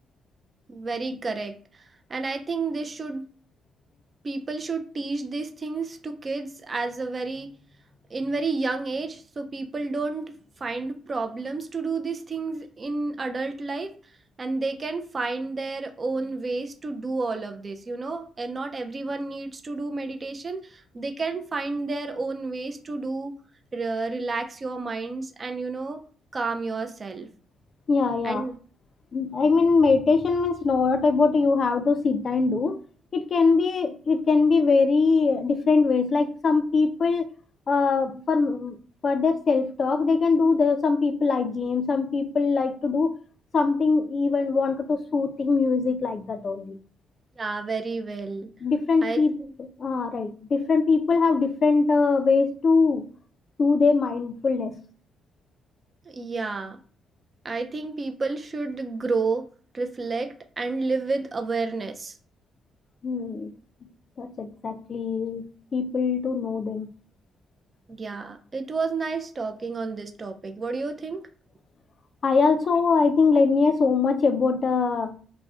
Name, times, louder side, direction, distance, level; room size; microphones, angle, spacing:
voice 1, 0.7-3.3 4.2-7.6 8.1-13.9 14.4-23.3 23.7-26.0 26.3-27.3 28.2-28.6 47.4-48.5 49.0-49.5 56.1-56.8 57.4-59.5 59.7-62.2 67.9-71.3, right 3 dB, 35° right, 0.4 m, -30 dB
voice 2, 27.9-28.5 29.1-32.8 33.1-37.3 37.7-38.8 39.0-43.1 43.5-46.8 48.6-49.3 49.6-53.1 53.6-54.8 63.0-63.5 64.2-66.9 72.2-75.1, left 4 dB, 45° left, 0.4 m, -22 dB
2.4 x 2.0 x 3.4 m
cardioid pair, 90°, 0 cm